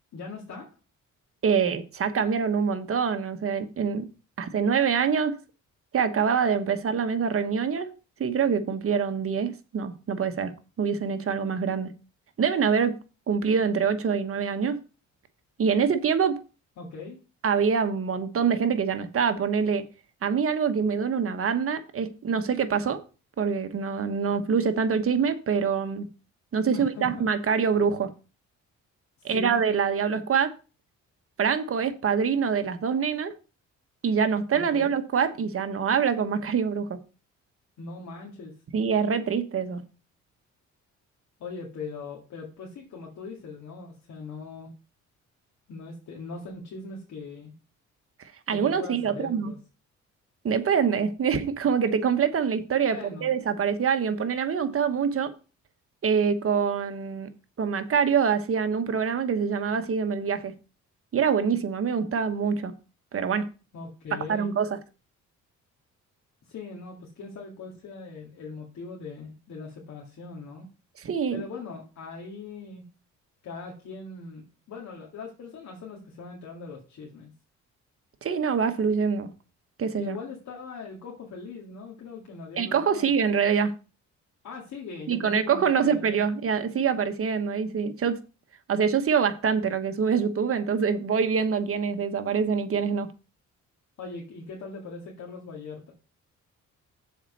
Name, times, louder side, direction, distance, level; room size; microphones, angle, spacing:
voice 1, 0.1-0.7 16.8-17.2 26.7-27.2 29.2-29.6 34.5-35.0 37.8-38.6 41.4-44.7 45.7-47.5 48.5-49.6 52.8-53.3 63.7-64.5 66.4-70.7 71.3-72.9 73.4-77.3 80.0-83.1 84.4-86.1 94.0-95.9, left 4 dB, 65° left, 2.1 m, -40 dB
voice 2, 1.4-4.1 4.4-5.3 5.9-7.9 8.2-10.5 10.8-11.9 12.4-13.0 13.3-14.8 15.6-16.4 17.4-19.8 20.2-23.0 23.4-26.1 26.5-28.1 29.2-30.5 31.4-33.3 34.0-37.0 38.7-39.8 48.5-49.5 50.4-55.3 56.0-57.3 57.6-60.5 61.1-62.7 63.1-63.5 64.3-64.7 71.0-71.4 78.2-79.3 79.8-80.2 82.6-83.7 85.1-88.2 88.7-93.1, right 6 dB, 50° right, 1.2 m, -25 dB
7.2 x 4.5 x 6.6 m
cardioid pair, 90°, 30 cm